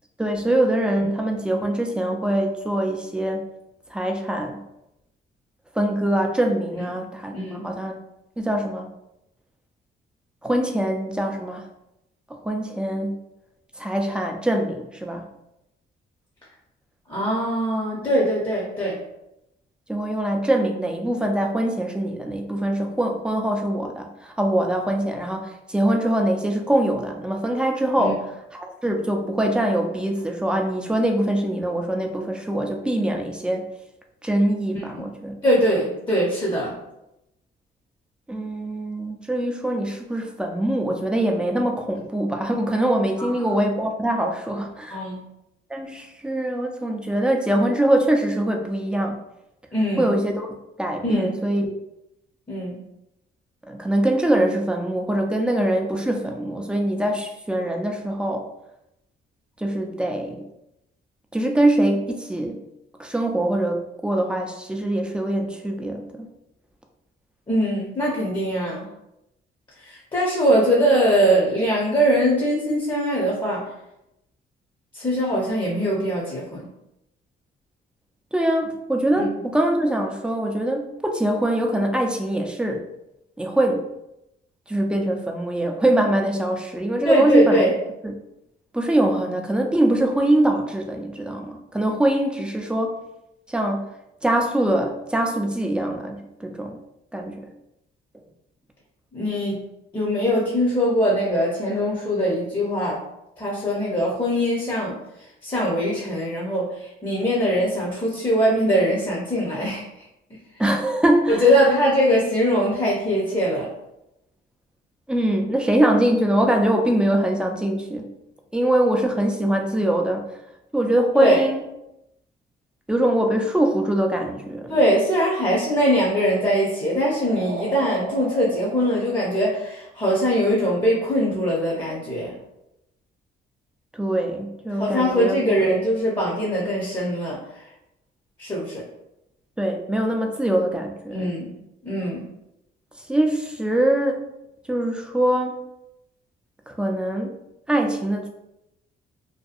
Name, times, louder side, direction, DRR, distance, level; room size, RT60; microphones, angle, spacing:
voice 1, 0.2-3.5 3.9-4.6 5.8-7.9 8.4-8.9 10.4-11.7 12.3-13.2 13.8-15.2 19.9-28.2 28.5-33.7 34.2-35.3 38.3-45.0 45.7-49.2 50.0-51.7 53.7-58.4 59.6-60.4 61.3-62.6 63.0-66.3 78.3-82.8 83.4-83.9 84.7-87.6 88.0-88.1 88.7-93.0 93.5-93.9 94.2-96.8 97.1-97.5 110.6-111.4 115.1-118.1 118.5-120.3 120.7-121.6 122.9-124.7 133.9-135.4 139.6-141.3 143.1-144.3 144.7-145.5 146.7-147.4 147.7-148.3, right 1 dB, 5° right, 2 dB, 0.4 m, -23 dB
voice 2, 7.3-7.6 17.1-19.0 28.0-28.1 34.9-35.1 35.4-36.7 43.2-43.3 44.9-45.2 49.7-50.1 51.0-51.3 52.5-52.8 67.5-68.9 69.8-73.7 74.9-76.7 79.2-79.3 87.0-87.7 99.1-99.6 99.9-103.0 103.4-105.0 105.4-109.8 111.3-113.7 121.1-121.4 124.7-132.3 134.8-137.6 138.4-138.8 141.1-141.6 141.8-142.2, equal, 25° left, -5 dB, 0.7 m, -22 dB
sound 1, 126.1-130.1, right 3 dB, 55° right, 0.6 m, -37 dB
2.6 x 2.2 x 2.4 m, 0.85 s
cardioid pair, 90°, 20 cm